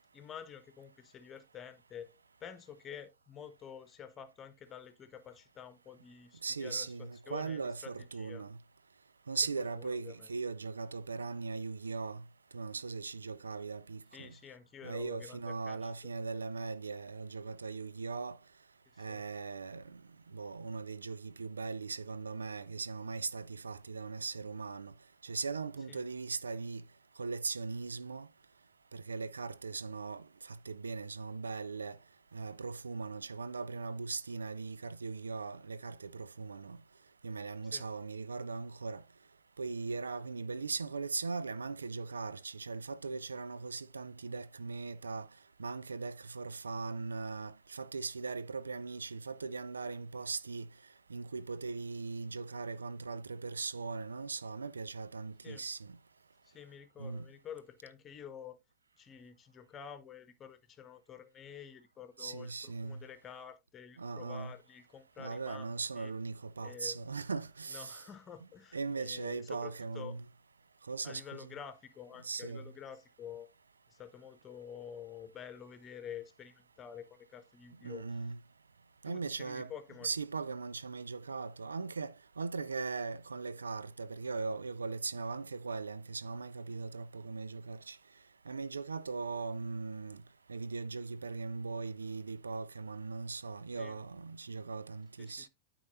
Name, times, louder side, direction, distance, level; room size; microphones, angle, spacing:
voice 1, 0.1-2.1 2.4-7.9 8.2-8.4 9.8-10.3 14.1-15.9 18.9-19.2 25.9-26.0 37.6-37.8 55.4-55.6 56.4-58.6 59.0-65.7 66.0-66.1 66.6-67.0 67.7-70.2 71.0-73.5 73.9-78.2 79.0-80.1 93.8-94.0 95.2-95.5, left 8 dB, 25° left, 1.1 m, -49 dB
voice 2, 6.4-8.6 9.3-12.2 12.5-14.3 14.8-18.4 19.0-20.0 20.3-24.9 25.2-26.8 27.2-28.3 28.9-32.0 32.3-36.8 37.2-39.0 39.6-45.3 45.6-50.7 51.1-56.0 57.0-57.2 62.2-63.0 64.0-64.5 65.2-68.0 68.7-70.2 70.9-71.5 72.2-72.7 77.8-78.4 79.0-79.7 80.0-88.0 88.5-90.2 90.5-95.5, right 4 dB, 75° right, 0.4 m, -39 dB
12.5 x 4.3 x 2.6 m
figure-of-eight pair, 90°, 0 cm